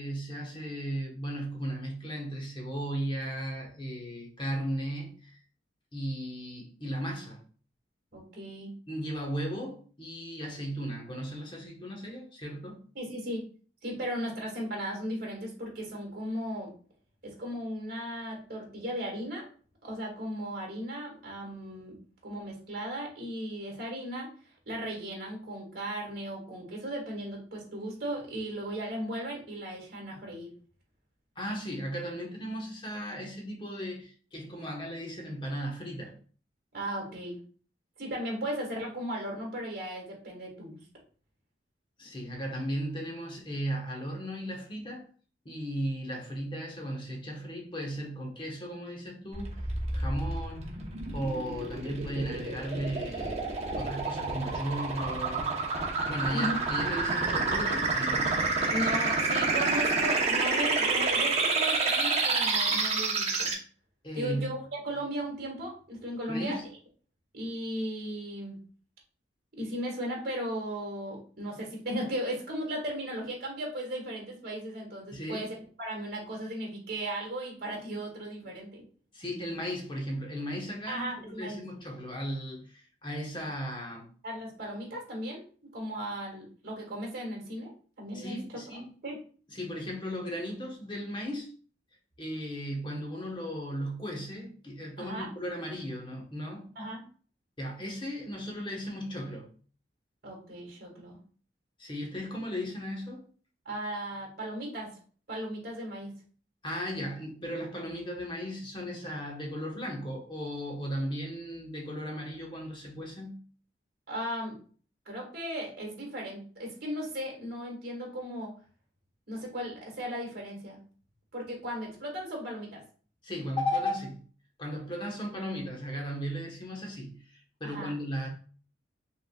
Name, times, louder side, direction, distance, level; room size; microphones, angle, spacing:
voice 1, 0.0-5.4 5.9-7.4 8.9-12.8 31.3-36.1 42.0-45.0 45.4-49.6 49.9-50.7 51.1-53.4 53.7-55.5 56.1-58.3 64.0-64.5 66.3-66.6 75.1-75.4 79.1-84.1 88.1-88.9 89.5-91.5 92.2-96.7 97.6-99.5 101.8-103.2 106.6-113.4 123.2-124.2 124.6-128.3, equal, 25° left, 1.2 m, -36 dB
voice 2, 8.1-8.7 13.0-13.4 13.8-16.7 17.2-19.5 19.8-22.0 22.2-24.3 24.7-30.5 36.7-37.4 38.0-40.8 56.3-56.6 58.7-63.5 64.1-64.6 64.8-66.6 67.3-68.6 69.6-78.8 80.9-81.6 84.2-85.4 85.7-87.7 88.0-88.4 89.0-89.2 95.0-95.3 96.8-97.0 100.2-101.2 103.7-104.9 105.3-106.1 114.1-114.6 115.1-118.5 119.3-120.8 121.3-122.8 127.6-127.9, equal, 55° right, 2.0 m, -36 dB
sound 1, 49.3-63.5, right 3 dB, 35° right, 1.0 m, -29 dB
5.2 x 3.6 x 2.3 m
head